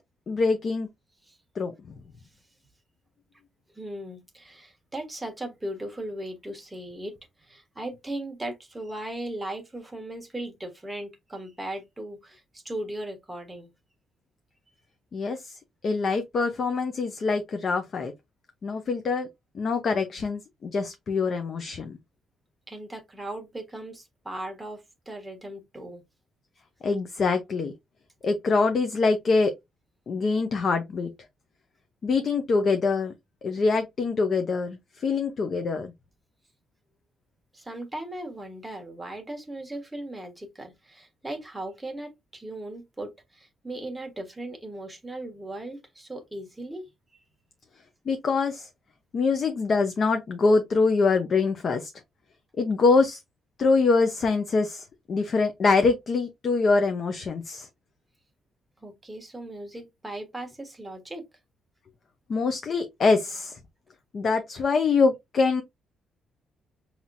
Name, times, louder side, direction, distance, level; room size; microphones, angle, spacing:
voice 1, 0.3-0.9 1.6-1.7 15.1-15.6 15.8-18.1 18.6-19.3 19.5-22.0 26.8-27.7 28.2-29.5 30.1-31.1 32.0-33.1 33.4-35.9 48.1-48.7 49.1-51.9 52.6-53.2 53.6-57.7 62.3-63.6 64.1-65.6, left 4 dB, 45° left, 0.7 m, -24 dB
voice 2, 3.7-13.7 22.7-26.0 37.5-46.9 58.8-61.2, right 1 dB, 10° right, 1.3 m, -38 dB
5.7 x 2.9 x 2.6 m
cardioid pair, 130°, 0 cm